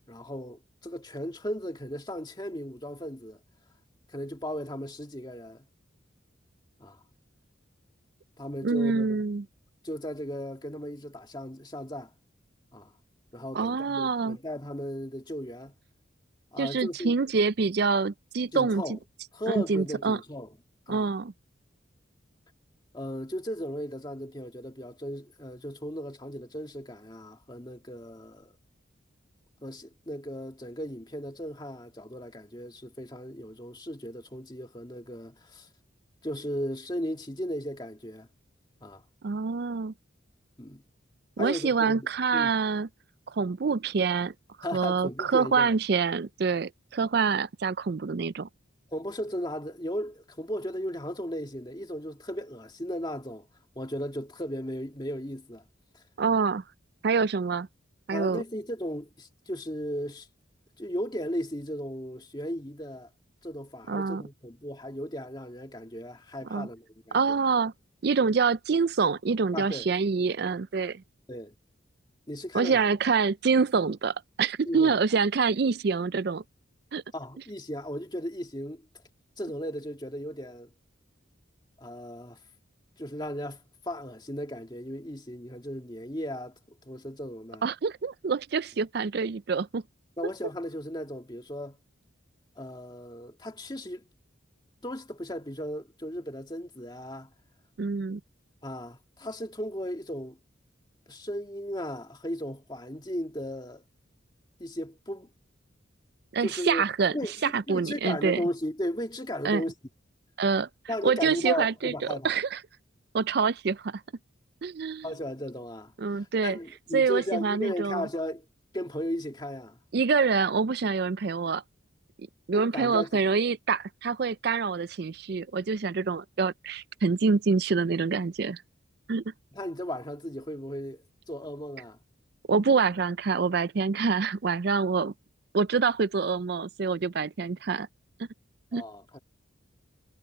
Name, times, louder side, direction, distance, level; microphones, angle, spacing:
voice 1, 0.1-3.4 4.1-5.7 6.8-7.0 8.4-9.2 9.8-12.1 12.7-12.9 13.3-15.8 16.5-17.1 18.5-19.0 19.3-20.6 20.9-21.1 22.9-28.5 29.6-35.7 36.2-38.3 38.8-39.0 40.6-40.8 41.4-42.5 44.6-45.7 48.9-53.5 53.8-55.7 55.9-56.0 58.1-60.3 60.8-63.1 63.4-67.4 69.5-69.9 71.3-71.5 72.3-72.8 74.7-75.0 77.1-78.8 79.4-80.7 81.8-82.4 83.0-87.6 90.2-91.8 92.6-94.0 94.8-97.3 98.6-100.4 101.1-103.8 104.6-105.3 106.4-106.8 107.1-109.7 110.9-112.3 115.0-118.5 118.7-119.8 122.5-123.2 126.0-126.1 129.5-132.0 138.7-139.2, equal, 20° left, 1.9 m, -36 dB
voice 2, 8.6-9.5 13.5-14.4 16.6-19.0 19.5-20.2 20.9-21.3 39.2-39.9 41.4-42.9 43.3-44.3 44.7-48.5 56.2-56.6 57.0-57.7 58.1-58.4 63.9-64.2 66.5-66.7 67.1-67.7 68.0-71.0 72.5-76.4 76.9-77.0 87.6-89.8 97.8-98.2 106.3-107.1 107.4-108.4 109.4-109.6 110.4-110.7 111.0-111.9 112.2-112.6 113.1-114.0 114.6-115.1 116.0-116.6 116.9-118.1 119.9-121.6 122.5-128.6 129.1-129.2 132.5-135.1 135.5-137.9 138.7-138.8, right 5 dB, 55° right, 0.4 m, -26 dB
head